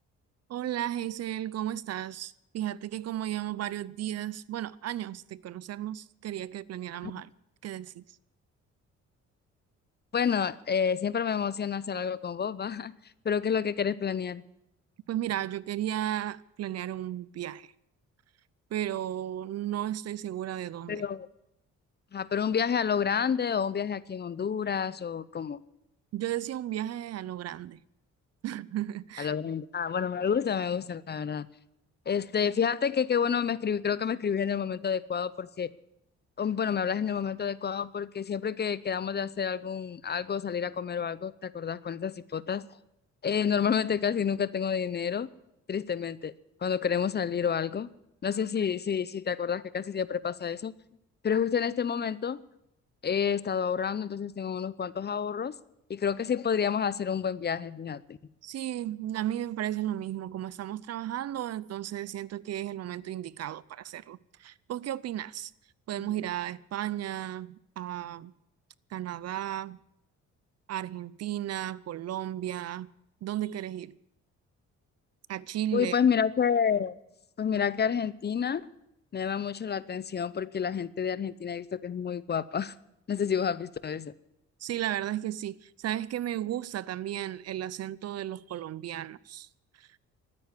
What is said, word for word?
Hola Hazel, ¿cómo estás? Fíjate que como llevamos varios días, bueno, años de conocernos, quería que planeáramos algo. ¿Qué decís? Bueno, eh, siempre me emociona hacer algo con vos, ¿va? Pero ¿qué es lo que querés planear? Pues mira, yo quería planear un viaje, pero no estoy segura de dónde. Pero, ajá, pero un viaje a lo grande o un viaje aquí en Honduras o cómo? Yo decía un viaje a lo grande. A lo grande. Ah, bueno, me gusta, me gusta, la verdad. Este, fíjate que qué bueno me escribí, creo que me escribí en el momento adecuado porque, um, bueno, me hablas en el momento adecuado porque siempre que quedamos de hacer algún, algo, salir a comer o algo, ¿te acordás con esas hipotas? Eh, normalmente casi nunca tengo dinero, tristemente, cuando queremos salir o algo. No sé si, si, si te acordás que casi siempre pasa eso, pero justo en este momento he estado ahorrando, entonces tengo unos cuantos ahorros y creo que sí podríamos hacer un buen viaje, fíjate. Sí, a mí me parece lo mismo. Como estamos trabajando, entonces siento que es el momento indicado para hacerlo. ¿Vos qué opinás? Podemos ir a España, a Canadá, Argentina, Colombia, ¿dónde quieres ir? A Uy, Chile. pues mira que, pues mira que Argentina me llama mucho la atención porque la gente de Argentina he visto que es muy guapa. No sé si vos has visto eso. Sí, la verdad es que sí. Sabes que me gusta también el acento de los colombianos.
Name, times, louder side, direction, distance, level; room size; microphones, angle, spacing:
voice 1, 0.5-7.3 7.6-8.0 15.1-17.7 18.7-21.1 26.1-27.8 28.4-29.3 58.4-65.5 65.9-68.3 68.9-69.8 70.7-72.9 73.2-73.9 75.3-76.0 84.6-89.5 89.8-89.9, right 12 dB, 55° right, 0.5 m, -34 dB
voice 2, 10.1-12.9 13.2-14.4 20.9-21.3 22.1-25.6 29.2-31.5 32.1-35.7 36.4-42.6 43.2-45.3 45.7-46.3 46.6-47.9 48.2-50.7 51.2-52.4 53.0-55.5 55.9-58.2 66.0-66.1 75.7-76.9 77.4-78.7 79.1-82.7 83.1-84.1, left 7 dB, 35° left, 0.6 m, -29 dB
12.5 x 9.8 x 9.9 m
cardioid pair, 90°, 30 cm